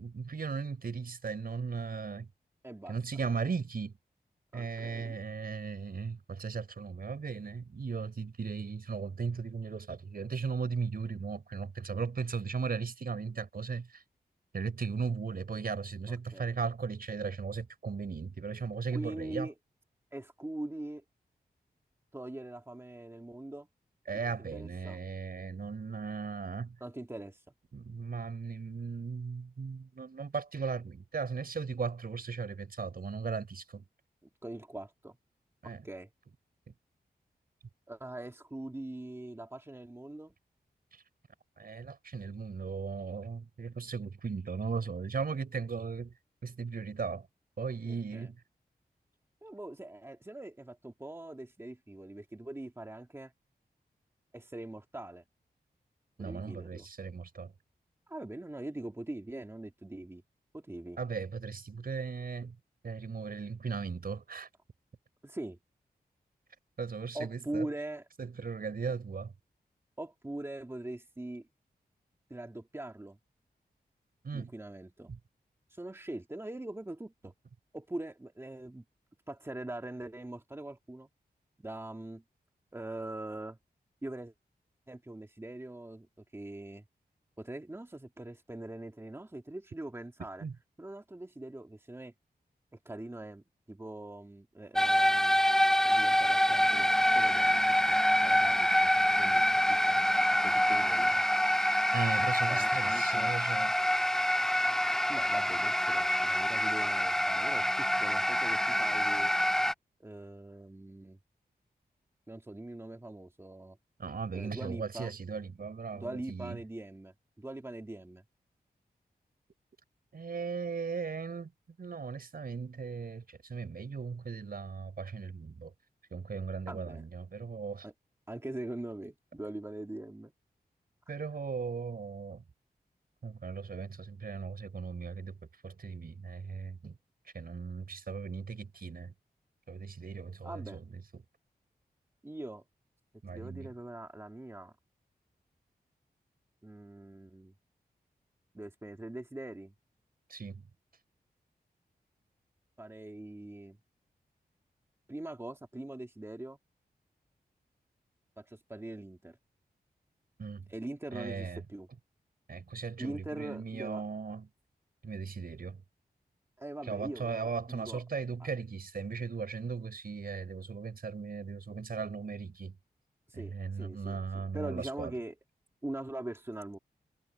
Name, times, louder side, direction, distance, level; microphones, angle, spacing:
voice 1, 0.0-2.3 2.9-4.0 4.5-14.0 14.5-19.5 24.1-26.8 27.7-33.8 35.6-35.9 36.7-36.8 40.9-41.0 41.6-46.1 46.4-47.3 47.6-48.4 56.2-57.5 61.0-62.6 62.8-64.5 66.8-67.7 68.2-69.3 74.2-74.5 75.1-75.2 90.4-90.6 101.9-103.7 114.0-116.6 120.1-121.5 121.8-125.7 126.1-127.9 131.1-132.4 133.2-135.4 135.6-137.0 137.3-139.1 139.7-141.0 143.2-143.7 150.3-150.6 160.4-160.7 161.1-161.6 162.5-164.5 165.0-165.8 166.9-172.8 173.3-175.1, right 5 dB, 65° right, 5.9 m, -37 dB
voice 2, 2.6-3.0 4.5-5.2 16.1-16.5 18.9-19.5 20.1-21.0 22.1-23.7 24.2-25.0 26.8-27.4 34.4-35.2 35.6-36.1 37.9-40.3 47.9-48.3 49.4-53.3 54.3-55.2 56.2-56.9 58.1-60.2 60.5-61.0 65.2-65.6 67.1-68.0 70.0-71.5 72.3-73.2 74.3-75.1 75.7-77.3 77.7-78.8 79.3-81.1 81.6-82.2 82.7-83.6 84.0-84.3 84.9-86.1 86.3-86.9 87.4-90.4 90.8-92.1 92.7-95.4 95.8-100.0 100.4-101.2 102.5-103.3 105.1-109.3 110.0-111.2 112.3-113.8 114.3-115.1 115.9-118.2 126.7-127.0 127.8-127.9 128.3-130.3 140.4-140.8 142.2-142.6 143.3-144.7 146.6-147.5 148.5-149.7 152.8-153.8 155.1-156.6 158.4-159.4 160.7-161.9 163.0-164.0 166.6-168.0 168.4-168.5 173.3-175.3 175.8-176.8, right 1 dB, 15° right, 2.5 m, -42 dB
sound 1, 94.8-109.7, equal, 5° left, 0.3 m, -26 dB
wide cardioid pair, 130°, 16 cm